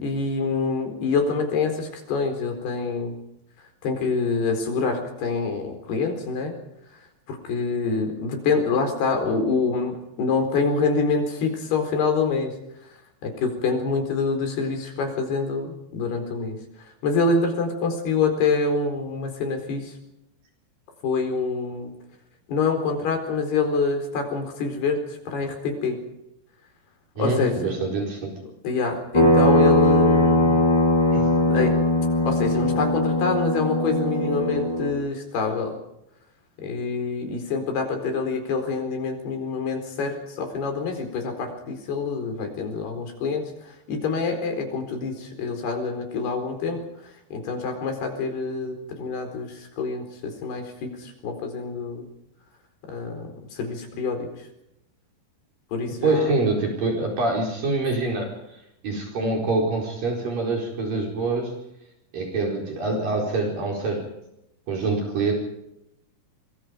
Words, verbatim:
E, e ele também tem essas questões, ele tem, tem que assegurar que tem clientes, né? Porque depende, lá está, o, o- não tem um rendimento fixo ao final do mês. Aquilo depende muito do- dos serviços que vai fazendo durante o mês. Mas ele, entretanto, conseguiu até um- uma cena fixe, que foi um. Não é um contrato, mas ele está como recibos verdes para a R T P. Ou Hum, seja, bastante interessante. yeah, então ele. É, ou seja, não está contratado, mas é uma coisa minimamente estável. E, e sempre dá para ter ali aquele rendimento minimamente certo ao final do mês. E depois, à parte disso, ele vai tendo alguns clientes. E também é, é, é como tu dizes, ele já anda naquilo há algum tempo, então já começa a ter eh, determinados clientes assim mais fixos que vão fazendo ah, serviços periódicos. Por isso Pois sim, do tipo, epá, isso imagina, isso com, com a consistência, uma das coisas boas é que é do ti- há, há, cer- há um certo conjunto de clientes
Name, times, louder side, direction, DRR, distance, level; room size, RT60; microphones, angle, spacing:
voice 1, 0.0-3.1 3.8-6.5 7.3-12.5 13.2-16.6 17.0-19.9 21.0-21.9 22.5-26.0 27.2-27.6 28.6-30.6 31.4-31.8 32.3-35.8 36.6-46.8 47.3-52.0 52.9-54.3 55.7-56.3, left 4 dB, 70° left, 5 dB, 6.3 m, -26 dB
voice 2, 27.2-28.3 31.1-31.3 56.0-58.3 58.8-61.5 62.1-64.1 64.7-65.3, right 3 dB, 55° right, 1 dB, 6.1 m, -25 dB
sound 1, 29.1-34.9, left 1 dB, 10° left, 1.5 m, -20 dB
26.0 x 24.0 x 5.2 m, 0.84 s
omnidirectional pair, 4.8 m